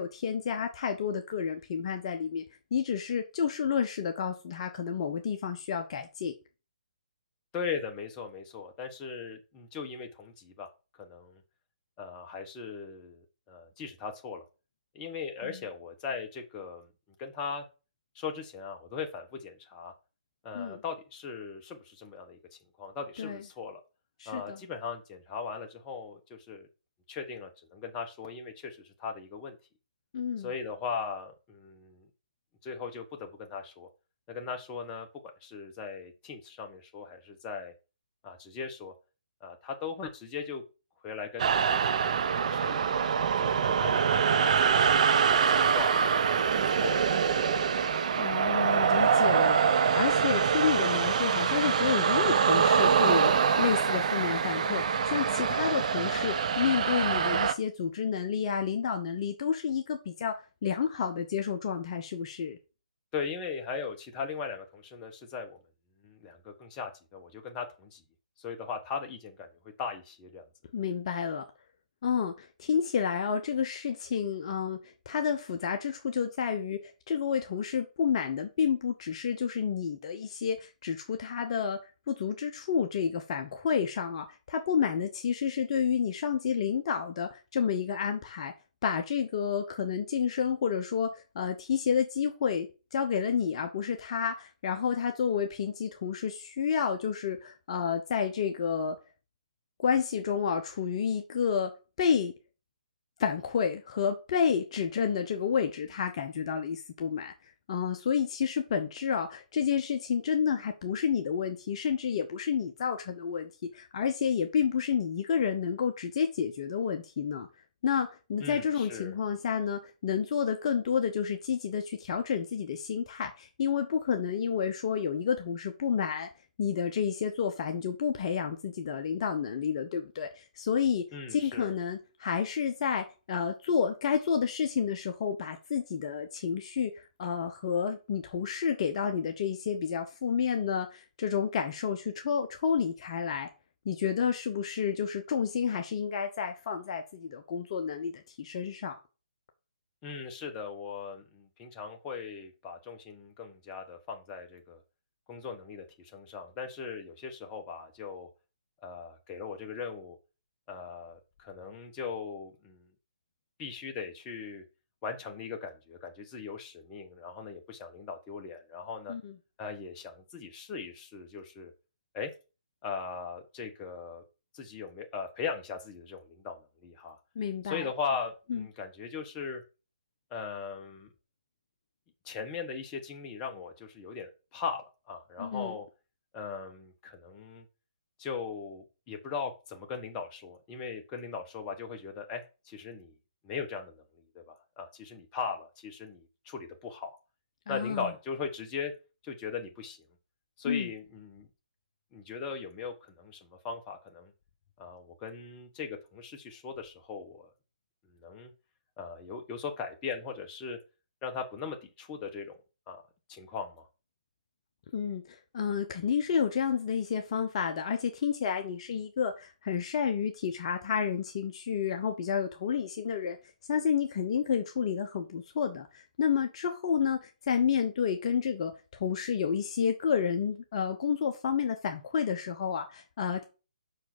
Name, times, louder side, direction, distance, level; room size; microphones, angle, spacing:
voice 1, 0.0-2.4 2.7-6.3 15.4-15.6 20.5-20.8 23.2-23.4 24.2-24.6 30.1-30.5 48.2-60.3 60.6-62.6 70.7-71.4 72.0-81.8 82.1-88.5 88.8-99.0 99.8-101.7 102.0-102.3 103.2-107.3 107.7-117.5 117.8-126.3 126.6-131.0 131.3-143.5 143.8-148.1 148.4-149.0 169.1-169.3 177.4-177.9 178.5-178.6 185.4-185.8 197.7-198.1 200.6-200.9 214.9-223.4 223.7-228.7 229.0-233.4, left 7 dB, 45° left, 1.0 m, -30 dB
voice 2, 7.5-10.7 11.0-11.4 12.0-14.4 14.9-16.9 17.2-17.6 18.1-19.9 20.4-22.4 22.8-23.8 24.2-26.7 27.1-29.6 30.4-32.1 32.6-33.9 34.3-35.1 35.4-37.7 38.2-38.9 39.4-40.6 41.0-42.1 42.5-47.6 63.1-65.6 66.0-68.0 68.4-69.5 69.8-70.5 118.4-119.2 131.1-131.7 150.0-154.8 155.3-158.3 158.8-160.2 160.7-162.9 163.6-164.6 165.0-169.2 169.6-171.7 172.1-172.3 172.8-174.2 174.5-177.2 177.6-179.6 180.3-181.1 182.2-185.9 186.3-187.6 188.2-193.1 193.4-194.0 194.3-197.2 197.7-198.9 199.2-200.0 200.6-201.5 202.1-204.3 204.8-207.5 208.1-208.5 209.0-210.8 211.2-212.5 212.9-213.0 213.3-213.9, left 5 dB, 20° left, 1.4 m, -39 dB
sound 1, 41.4-57.5, right 6 dB, 55° right, 0.8 m, -25 dB
5.8 x 4.9 x 6.1 m
figure-of-eight pair, 140°, 4 cm